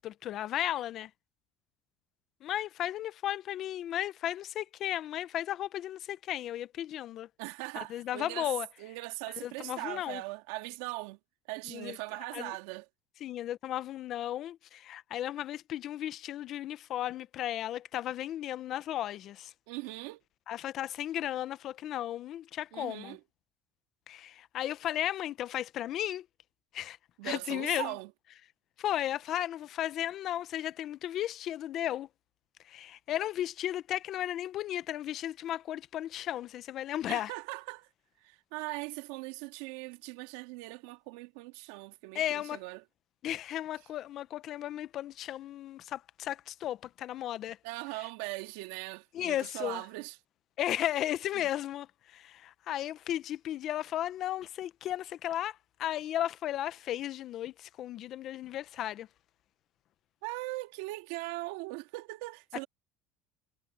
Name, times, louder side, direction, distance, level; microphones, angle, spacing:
voice 1, 0.0-1.1 2.4-7.3 7.8-8.7 9.4-10.2 11.7-12.0 12.3-12.5 13.2-19.5 20.5-23.2 24.1-26.2 26.7-27.0 27.2-28.0 28.8-32.1 32.7-37.3 42.1-42.6 43.2-47.6 49.1-49.8 50.6-59.1, left 12 dB, 45° left, 0.8 m, -35 dB
voice 2, 7.4-8.5 8.8-11.2 11.5-12.9 19.7-20.2 22.7-23.2 27.2-28.1 37.1-37.9 38.2-42.8 47.6-50.2 60.2-62.7, right 22 dB, 80° right, 1.9 m, -40 dB
supercardioid pair, 125°, 0 cm